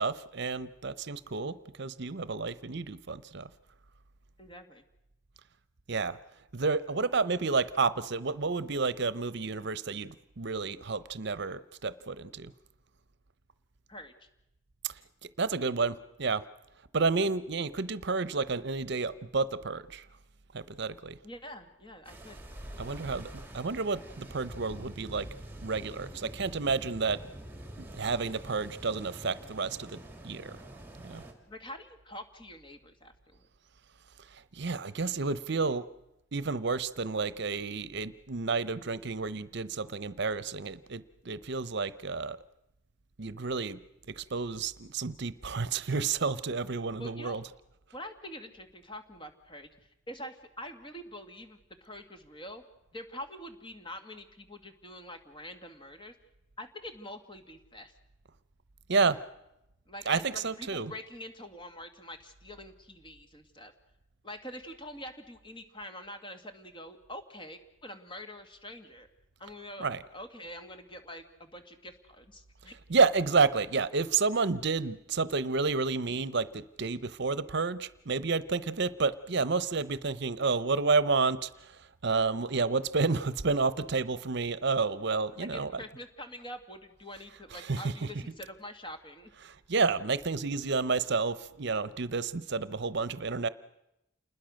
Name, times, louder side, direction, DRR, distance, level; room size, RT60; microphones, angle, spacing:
voice 1, 0.0-3.5 5.9-6.2 6.5-12.5 14.8-14.9 15.4-16.4 16.9-20.1 20.5-21.2 22.8-25.3 25.6-27.2 27.9-30.6 31.0-31.2 34.3-35.9 36.3-42.4 43.2-43.8 44.1-47.4 58.9-59.2 60.1-60.9 69.8-70.0 72.9-85.7 87.5-88.1 89.4-93.5, right 4 dB, 60° right, 16 dB, 0.8 m, -30 dB
voice 2, 4.4-4.8 13.9-14.3 21.2-22.4 31.5-33.4 46.9-47.4 47.9-52.6 52.9-56.1 56.6-57.9 59.9-63.7 64.2-69.1 69.4-72.7 85.3-89.3, left 1 dB, 25° left, 6 dB, 2.2 m, -45 dB
sound 1, 22.0-31.3, right 1 dB, 10° right, 3.0 m, -46 dB
28.5 x 21.0 x 6.5 m, 0.87 s
head